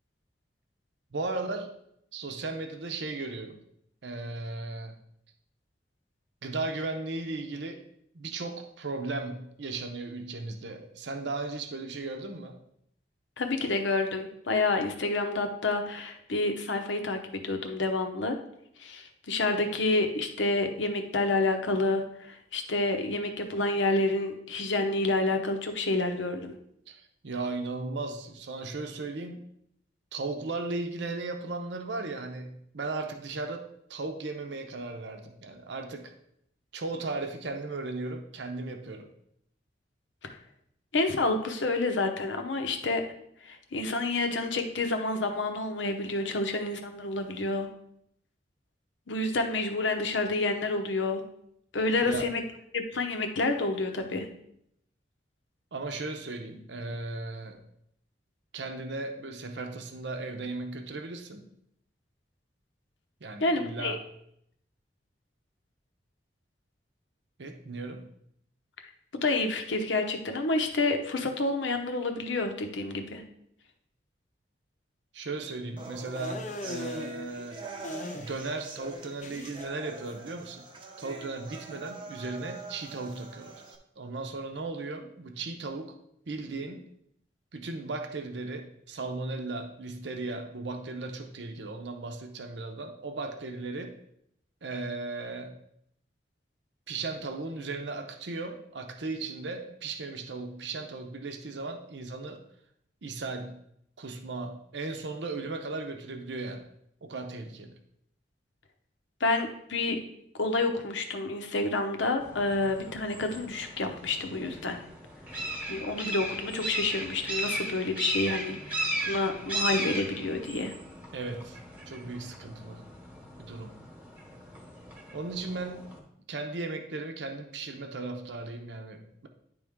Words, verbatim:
Bu aralar sosyal medyada şey görüyorum. Ee, gıda güvenliği ile ilgili birçok problem yaşanıyor ülkemizde. Sen daha önce hiç böyle bir şey gördün mü? Tabii ki de gördüm. Bayağı Instagram'da hatta bir sayfayı takip ediyordum devamlı. Dışarıdaki işte yemeklerle alakalı, işte yemek yapılan yerlerin hijyenliğiyle alakalı çok şeyler gördüm. Ya inanılmaz. Sana şöyle söyleyeyim. Tavuklarla ilgili hele yapılanları var ya hani ben artık dışarıda tavuk yememeye karar verdim. Yani artık çoğu tarifi kendim öğreniyorum, kendim yapıyorum. En sağlıklısı öyle zaten ama işte insanın yine canı çektiği zaman zamanı olmayabiliyor, çalışan insanlar olabiliyor. Bu yüzden mecburen dışarıda yiyenler oluyor. Öğle arası Ya yemek yapılan yemekler de oluyor tabii. ama şöyle söyleyeyim. Ee, kendine böyle sefertasında evden yemek götürebilirsin. Yani Yani bu illa et dinliyorum. Bu da iyi bir fikir gerçekten ama işte fırsatı olmayanlar olabiliyor dediğim gibi. Şöyle söyleyeyim. Mesela eee, döner, tavuk dönerle ilgili neler yapıyorlar biliyor musun? Tavuk döner bitmeden üzerine çiğ tavuk takıyorlar. Ondan sonra ne oluyor? Bu çiğ tavuk bildiğin bütün bakterileri, Salmonella, Listeria, bu bakteriler çok tehlikeli. Ondan bahsedeceğim birazdan. O bakterileri eee, pişen tavuğun üzerine akıtıyor. Aktığı için de pişmemiş tavuk, pişen tavuk birleştiği zaman insanı ishal, kusma, en sonunda ölüme kadar götürebiliyor yani. O kadar tehlikeli. Ben bir olay okumuştum Instagram'da. Ee, bir tane kadın düşük yapmıştı bu yüzden. Onu bile okuduğumda çok şaşırmıştım. Nasıl böyle bir şey hani buna mahal verebiliyor diye. Evet, çok büyük sıkıntılı bir durum. Onun için ben kendi yemeklerimi kendim pişirme taraftarıyım yani.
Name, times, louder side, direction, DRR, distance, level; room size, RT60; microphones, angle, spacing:
voice 1, 1.1-1.8 2.1-3.6 4.0-5.0 6.4-7.8 8.1-12.6 26.9-29.4 30.1-36.1 36.7-39.1 52.0-52.3 55.7-57.6 58.5-61.5 63.2-64.0 67.4-68.1 75.1-77.7 78.1-80.7 81.0-83.6 84.0-85.9 86.3-86.9 87.5-94.0 94.6-95.6 96.9-102.4 103.0-103.6 104.0-106.7 107.0-107.8 121.1-121.6 121.9-122.8 123.4-123.8 125.1-125.9 126.3-129.3, right 3 dB, 75° right, 5 dB, 0.7 m, -36 dB
voice 2, 13.4-18.4 18.8-26.5 40.2-40.4 40.9-43.0 43.4-47.7 49.1-51.2 51.7-52.4 52.7-54.3 63.4-64.0 68.8-68.9 69.2-73.2 109.2-110.0 110.4-114.8 115.7-120.7, left 2 dB, 90° left, 5 dB, 0.9 m, -29 dB
sound 1, 75.8-83.8, right 3 dB, 30° right, 0.6 m, -44 dB
sound 2, 76.1-77.1 77.8-78.6 78.8-79.6, left 2 dB, 40° left, 0.5 m, -39 dB
sound 3, 112.2-126.0, right 1 dB, 10° right, 1.0 m, -37 dB
10.0 x 3.5 x 3.6 m, 0.73 s
head